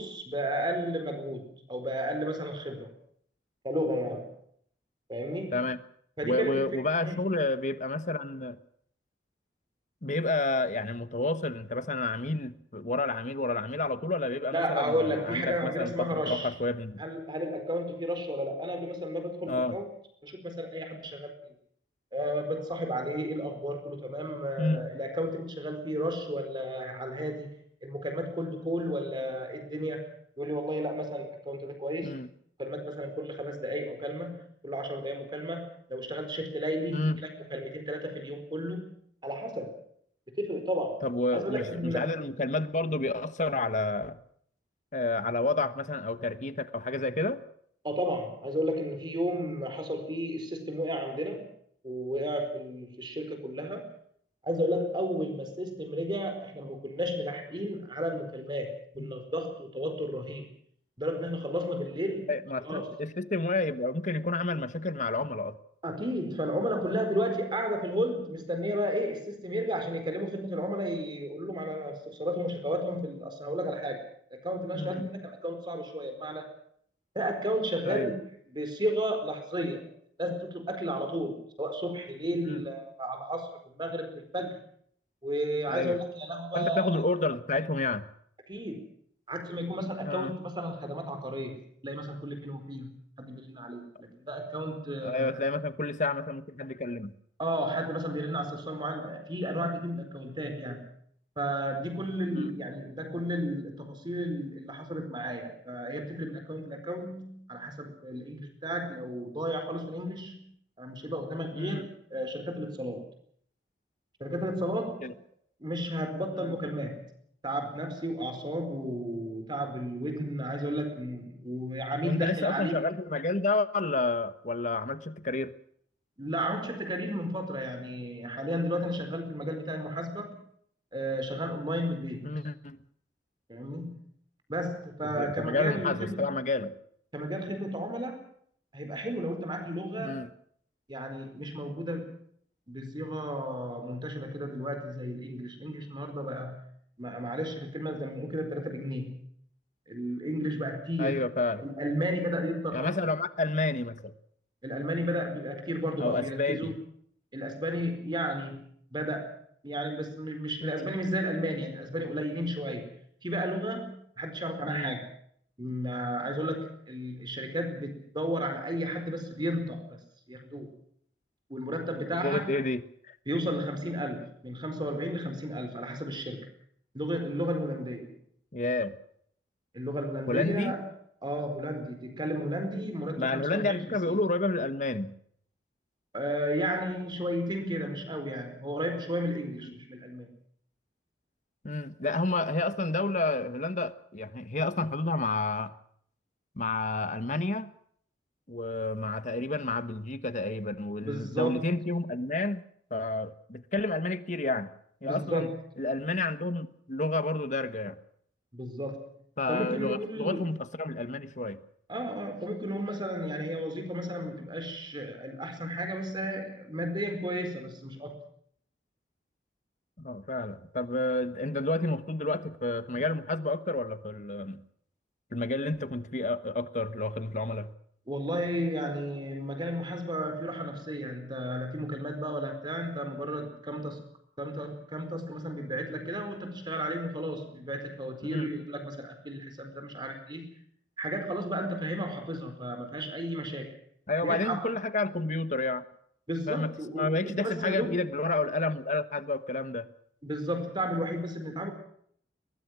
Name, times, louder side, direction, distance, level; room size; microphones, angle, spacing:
voice 1, 0.0-2.9 3.6-4.3 5.1-5.6 6.2-6.6 7.0-7.2 14.5-16.5 17.0-19.9 20.2-21.4 22.1-27.5 27.8-30.0 30.4-32.1 32.6-38.9 39.2-39.7 40.4-41.0 41.3-42.1 47.8-51.5 51.8-53.9 54.4-60.5 61.0-62.3 62.6-62.9 65.8-74.0 74.3-76.4 77.1-78.1 78.5-79.8 80.2-84.5 85.2-86.9 88.5-88.8 89.3-91.6 91.8-95.3 97.4-100.9 101.4-110.4 110.8-113.1 114.2-115.1 115.6-117.1 117.4-122.7 126.2-130.4 130.9-132.4 133.5-133.9 134.5-136.3 137.1-138.2 138.7-140.2 140.9-142.2 142.7-146.6 147.0-149.2 149.9-151.2 151.6-152.9 154.6-156.7 157.3-158.7 158.9-159.3 159.6-162.9 163.2-165.0 165.6-170.0 170.3-170.7 171.5-172.5 173.3-176.5 176.9-178.1 179.7-180.9 181.2-183.8 184.1-184.2 186.1-190.3 201.0-201.6 205.0-205.5 208.5-208.9 209.5-210.5 211.9-218.2 228.1-234.0 234.4-240.5 241.0-243.7 244.2-244.7 246.3-247.9 250.2-251.7, equal, 25° right, 4.5 m, -33 dB
voice 2, 6.2-8.6 10.0-17.0 19.5-19.8 24.6-24.9 32.0-32.3 36.9-37.2 41.0-44.2 44.9-47.4 49.5-49.6 59.0-59.1 62.3-65.6 74.7-75.0 77.8-78.1 82.4-82.6 85.7-86.0 86.5-88.1 90.0-90.3 95.0-97.1 102.3-102.5 111.5-111.9 115.0-115.1 116.4-116.5 122.0-125.5 132.2-132.8 135.1-136.7 140.0-140.3 151.0-151.6 152.7-154.1 156.0-156.7 160.6-160.9 164.6-164.9 172.1-173.1 178.5-179.0 180.3-180.7 183.2-185.1 189.6-189.7 191.6-195.7 196.6-197.7 198.5-202.6 202.9-204.7 205.0-205.5 205.8-208.0 209.4-211.6 220.0-224.6 225.3-227.7 238.2-238.5 244.1-245.8 246.5-249.9, left 2 dB, 40° left, 1.2 m, -30 dB
23.0 x 20.0 x 6.0 m
head